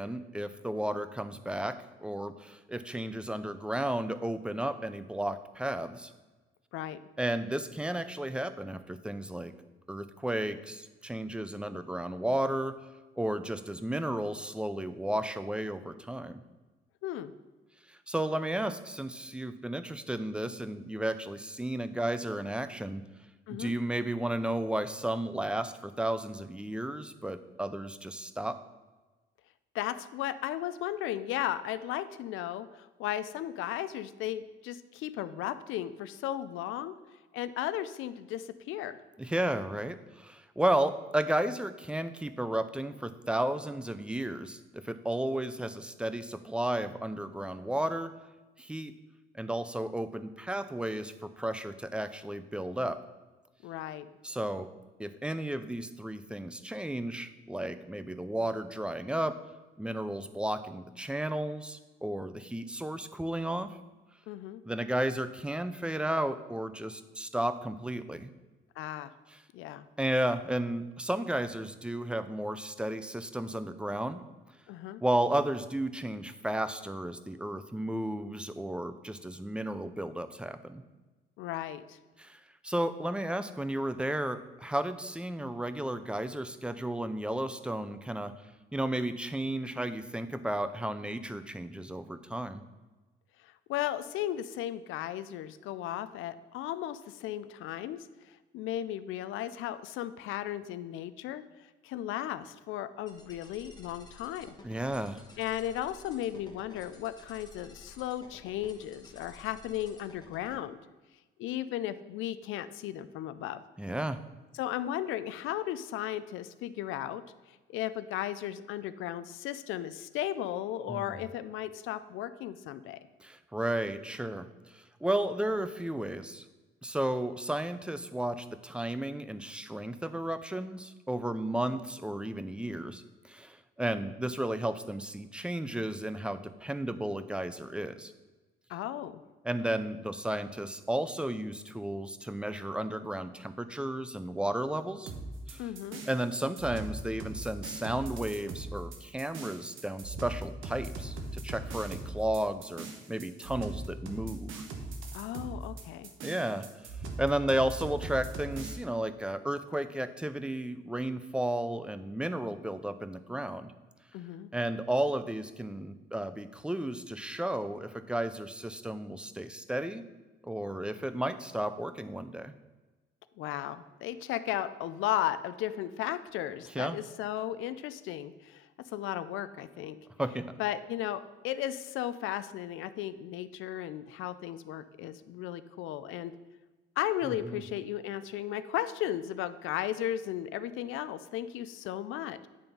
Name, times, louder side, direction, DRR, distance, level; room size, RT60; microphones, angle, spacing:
voice 1, 0.0-6.1 7.2-9.5 9.9-12.8 13.2-16.4 17.9-23.0 23.5-28.6 39.2-48.1 48.6-48.9 49.3-53.0 54.2-54.7 55.0-59.4 59.8-63.7 64.6-68.3 70.0-74.2 75.0-80.8 82.2-88.3 88.7-92.6 104.6-105.2 113.8-114.2 120.9-121.1 123.2-126.4 126.8-133.0 133.3-138.1 139.4-145.1 145.5-145.6 146.1-154.6 156.2-156.7 157.2-163.7 164.5-170.0 170.4-172.5 176.7-177.0 180.2-180.5 187.5-187.6, right 1 dB, 5° right, 11 dB, 0.4 m, -33 dB
voice 2, 17.0-17.3 23.5-23.7 29.7-37.0 37.3-39.0 53.6-54.1 64.3-64.6 68.8-69.1 69.5-69.9 74.7-75.0 81.4-82.0 93.4-104.6 105.4-110.8 111.4-113.6 114.5-117.2 117.5-123.0 138.7-139.2 145.6-146.0 155.1-156.1 164.1-164.5 173.4-180.0 180.6-186.4 187.0-192.5, left 12 dB, 90° left, 14 dB, 0.4 m, -35 dB
sound 1, 103.1-110.6, left 3 dB, 20° left, 1.0 m, -53 dB
sound 2, 145.1-158.8, right 2 dB, 80° right, 1.1 m, -40 dB
9.1 x 3.4 x 5.3 m, 1.2 s
cardioid pair, 90°, 20 cm